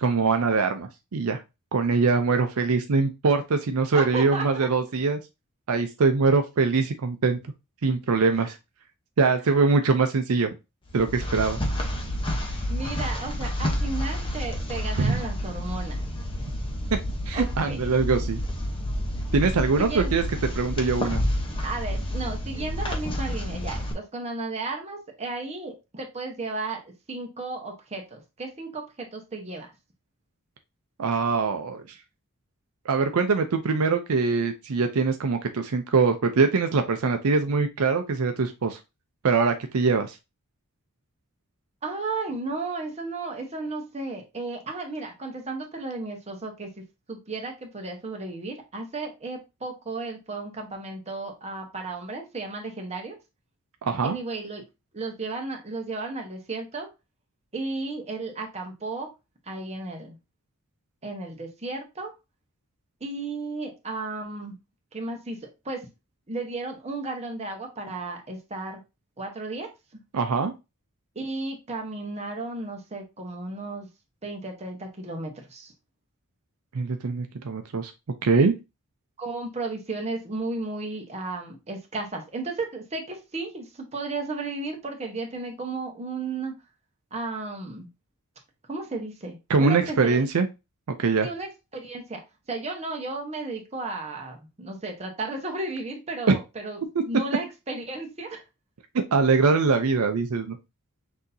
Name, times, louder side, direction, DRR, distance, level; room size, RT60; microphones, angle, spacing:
voice 1, 0.0-1.4 1.7-5.2 5.7-7.4 7.8-8.5 9.2-10.5 10.9-11.6 15.0-15.2 17.3-18.4 19.3-20.2 20.6-21.2 31.0-31.8 32.9-38.8 39.2-40.2 53.8-54.2 70.1-70.5 76.7-77.9 78.2-78.5 89.5-90.5 91.0-91.3 96.3-96.4 99.1-100.6, right 4 dB, 70° right, 7 dB, 0.5 m, -23 dB
voice 2, 3.9-4.7 12.7-16.0 17.3-17.8 19.8-20.1 21.6-26.8 27.1-29.7 41.8-46.7 47.1-53.2 54.0-54.6 54.9-56.9 57.5-59.1 59.5-60.2 61.0-62.1 63.0-64.6 64.9-65.9 66.3-68.8 69.2-70.0 71.1-73.9 74.2-75.7 79.2-86.5 87.1-87.9 88.7-90.2 91.2-92.2 92.5-96.8 97.1-98.4, right 3 dB, 30° right, 2 dB, 1.1 m, -34 dB
sound 1, 10.9-23.9, equal, 25° left, 0.8 m, -29 dB
6.1 x 2.8 x 2.6 m, 0.25 s
head